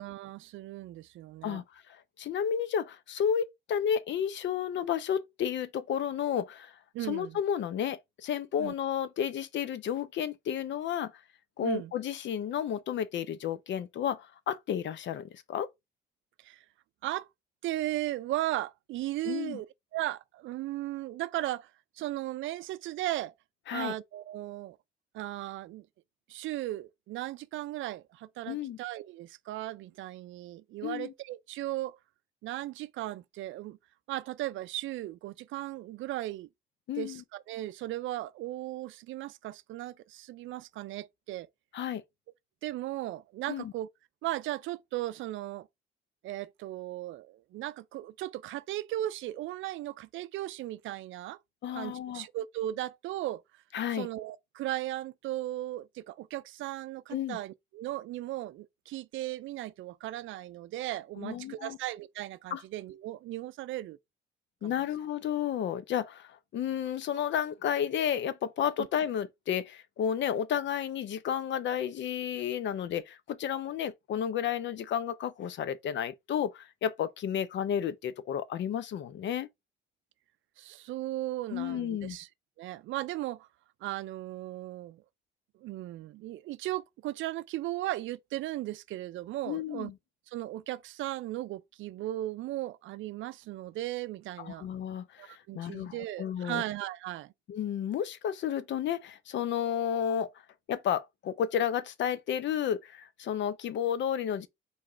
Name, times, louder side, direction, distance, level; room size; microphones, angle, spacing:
voice 1, 0.0-1.6 6.9-7.4 8.6-8.7 11.6-11.9 16.4-16.6 17.0-17.3 17.6-19.7 19.9-21.7 22.0-23.3 23.7-24.8 25.1-25.9 26.3-32.0 32.4-33.8 34.1-36.5 37.0-41.5 42.6-43.9 44.2-45.7 46.2-51.4 51.7-53.6 53.9-64.0 64.6-64.7 80.6-82.3 82.6-83.5 83.8-85.0 85.6-89.9 90.3-94.7 95.2-97.3, right 15 dB, 80° right, 0.4 m, -36 dB
voice 2, 1.4-11.1 11.6-15.7 19.2-19.6 23.7-23.9 28.5-28.8 30.8-31.1 36.9-37.2 41.7-42.0 43.5-43.7 51.6-52.3 53.7-54.1 57.1-57.4 61.2-61.8 62.5-62.6 64.6-79.5 81.5-82.2 89.4-89.9 94.4-96.6 97.5-100.3 100.7-104.5, left 9 dB, 65° left, 0.6 m, -32 dB
4.1 x 2.9 x 3.6 m
cardioid pair, 90°, 20 cm